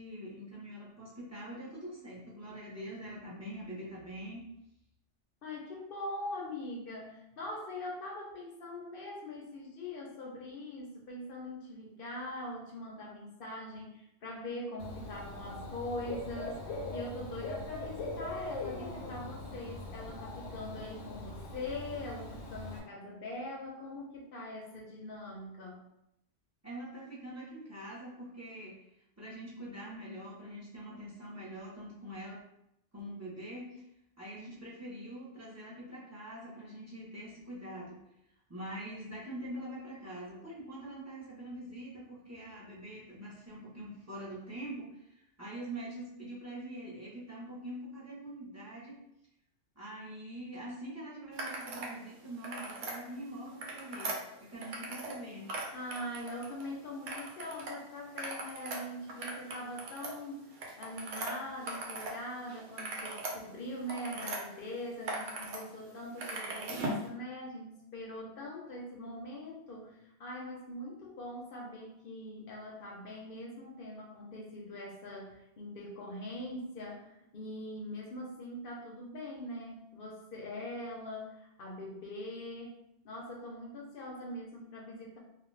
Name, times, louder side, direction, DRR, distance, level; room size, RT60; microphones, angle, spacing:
voice 1, 0.0-4.5 26.6-28.8 29.2-32.4 32.9-33.9 34.2-38.0 38.5-49.0 49.8-55.5, right 1 dB, 20° right, -7 dB, 0.6 m, -44 dB
voice 2, 5.4-25.8 55.7-60.5 60.8-82.7 83.0-85.2, left 1 dB, 55° left, -1 dB, 0.7 m, -42 dB
Dog / Bird, 14.8-22.8, left 2 dB, 80° left, 1.0 m, -41 dB
sound 1, 51.3-51.9 52.3-53.0 53.5-55.2 55.4-56.7 57.1-57.7 58.1-62.2 62.5-64.4 64.8-65.6 65.9-67.0, right 2 dB, 85° right, 0.9 m, -39 dB
2.4 x 2.2 x 3.1 m, 0.81 s
omnidirectional pair, 1.2 m